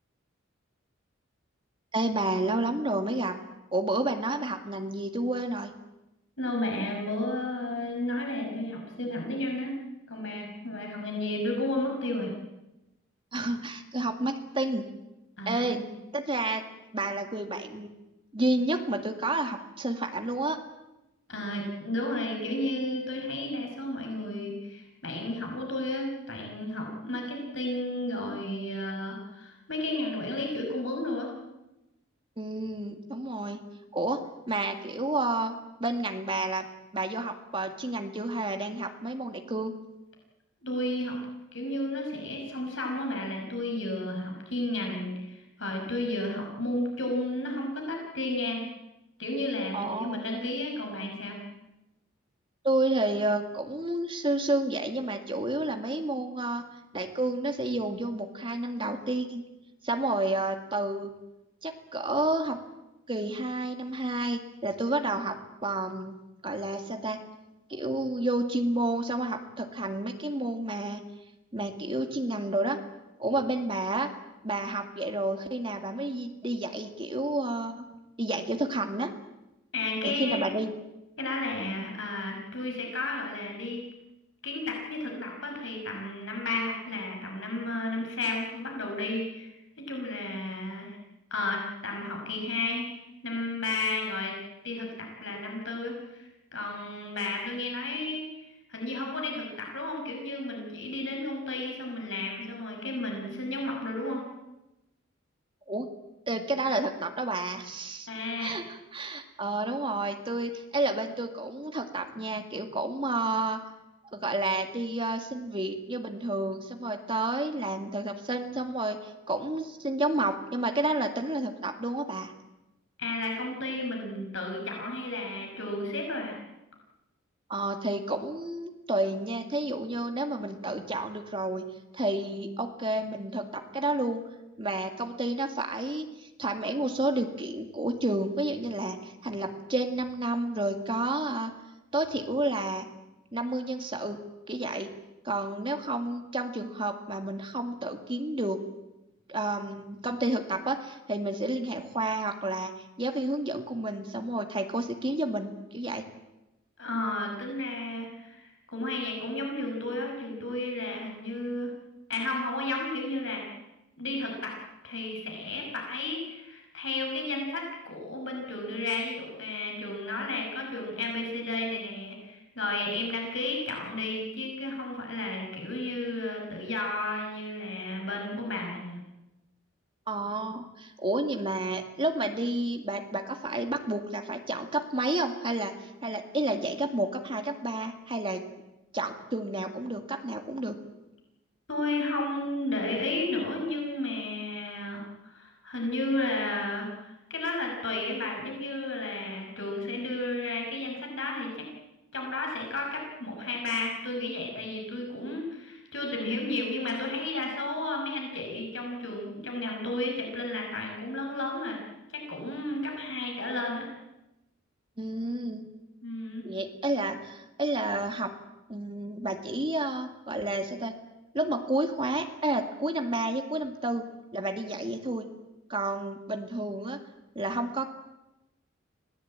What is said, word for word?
Ê bà lâu lắm rồi mới gặp. Ủa bữa bà nói bà học ngành gì tôi quên rồi. Lâu bà bữa nói là tôi học sư phạm tiếng Anh á. Còn bà, bà học ngành gì tôi cũng quên mất tiêu rồi. Tôi học marketing. À, Ê, tính ra bà là người bạn duy nhất mà tôi có là học sư phạm luôn á. à đúng rồi, kiểu như tôi thấy đa số mọi người bạn học của tôi á toàn học marketing rồi ờ, mấy cái ngành quản lý chuỗi cung ứng rồi á. Ừ, đúng rồi. Ủa mà kiểu ờ, bên ngành bà là bà vô học ờ, chuyên ngành chưa hay là đang học mấy môn đại cương? Tôi học kiểu như nó sẽ song song á bà, là tôi vừa học chuyên ngành rồi tôi vừa học môn chung, nó không có tách riêng ra, kiểu như là Ồ, như mình đăng ký á. Còn bạn sao? tôi thì ờ, cũng sương sương vậy nhưng mà chủ yếu là mấy môn ờ, đại cương nó sẽ dồn vô một hai năm đầu tiên, xong rồi ờ, từ chắc cỡ học kỳ hai năm hai là tôi bắt đầu học ờ, gọi là sao ta, kiểu vô chuyên môn xong rồi học thực hành mấy cái môn mà mà kiểu chuyên ngành rồi đó. Ủa mà bên bà á, bà học vậy rồi khi nào bà mới đi, đi dạy kiểu ờ, đi dạy kiểu thực hành á, À rồi khi nào bà cái đi? cái đó là à, tôi sẽ có gọi là đi kiến tập với thực tập á, thì tầm năm ba là tầm năm ờ, năm sau bắt đầu đi. Nói chung là ờ, tầm học kỳ hai năm ba rồi đi thực tập là năm tư. Còn bà, tôi nghe nói hình như không có đi thực tập đúng không, kiểu như mình chỉ đi đến công ty xong mình làm xong rồi cái mình xin dấu mộc rồi đúng không? Ủa, ờ, cái đó là thực tập đó bà. À, Ờ đúng rồi, tôi ấy là bên tôi cũng thực tập nha, kiểu cũng ờ, gọi là đi ờ, xin việc như bình thường, xong rồi tới làm thực tập sinh, xong rồi cũng xin dấu mộc, nhưng mà cái đó là tính là thực tập luôn á bà. à là công ty mình tự chọn hay là trường xếp rồi à? Ờ, thì cũng tùy nha, thí dụ như nếu mà mình tự chọn được rồi thì ok mình thực tập cái đó luôn, mà công ty nó phải thỏa mãn một số điều kiện của trường, ví dụ như là thành lập trên 5 năm rồi có ờ, tối thiểu là năm mươi nhân sự kiểu vậy. Còn nếu không, trong trường hợp mà mình không tự kiếm được um, công ty thực tập á, thì mình sẽ liên hệ khoa hoặc là giáo viên hướng dẫn của mình, xong rồi thầy cô sẽ kiếm cho mình kiểu vậy. Ờ, tính ra cũng hay vậy, cũng giống trường tôi á. Trường tôi là hình như, à không, không có giống, kiểu như là đi thực tập thì sẽ phải theo cái danh sách của bên trường đưa ra. Ví dụ à, trường nói là có trường a bê xê đê này nè, rồi em đăng ký chọn đi, chứ cái không phải là kiểu như tự do như là bên của bà. Ờ, ủa nhưng mà lúc mà đi bà bà có phải bắt buộc là phải chọn cấp mấy không? Hay là hay là ý là dạy cấp một cấp hai cấp ba hay là chọn trường nào cũng được, cấp nào cũng được? Tôi không để ý nữa, nhưng mà hình như là cái đó là tùy cái bài, giống như là trường sẽ đưa ra cái danh sách đó thì chắc trong đó sẽ có cấp một hai ba, tôi nghĩ vậy. Tại vì tôi cũng chưa tìm hiểu nhiều, nhưng mà tôi thấy đa số mấy anh chị trong trường trong ngành tôi chụp lên là toàn cũng lớn lớn à, chắc cũng cấp hai trở lên á. Ừ, Ừ. vậy ấy là ấy là học ừm, bà chỉ ờ, gọi là sao ta, lúc mà cuối khóa ấy là cuối năm ba với cuối năm tư là bà đi dạy vậy thôi, còn bình thường á là không có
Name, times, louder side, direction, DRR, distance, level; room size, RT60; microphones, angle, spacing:
voice 1, 1.9-3.3 3.7-5.7 13.3-14.9 15.5-15.8 16.1-16.6 16.9-17.9 18.3-20.6 32.4-33.6 33.9-34.2 34.5-36.7 36.9-39.7 49.7-50.2 52.6-56.6 56.9-59.4 59.8-61.1 61.6-62.6 63.1-65.4 65.6-66.1 66.4-67.2 67.7-71.0 71.5-72.8 73.2-74.1 74.4-77.8 78.2-79.1 80.0-80.7 105.7-105.9 106.3-108.1 108.4-113.6 114.1-122.3 127.5-131.7 131.9-134.2 134.6-141.5 141.9-142.9 143.3-144.2 144.5-144.9 145.2-148.6 149.3-152.7 153.0-156.1 180.1-185.7 186.0-188.4 188.9-190.8 215.0-215.7 216.4-218.3 218.7-220.9 221.3-224.0 224.3-225.3 225.7-227.0 227.4-227.9, right 2 dB, 25° right, 5 dB, 2.1 m, -30 dB
voice 2, 6.4-9.8 10.1-12.3 15.4-15.9 21.3-31.3 40.6-41.2 41.5-48.6 49.2-51.4 79.7-80.4 81.2-83.8 84.4-89.5 89.8-91.0 91.3-94.4 94.6-98.2 98.7-104.2 108.1-108.5 123.0-126.4 156.8-161.7 162.1-163.4 164.0-164.5 164.8-179.0 191.7-201.7 202.1-211.8 212.1-213.8 216.0-216.4, left 2 dB, 75° left, 1 dB, 5.8 m, -33 dB
25.5 x 17.0 x 8.9 m, 0.95 s
head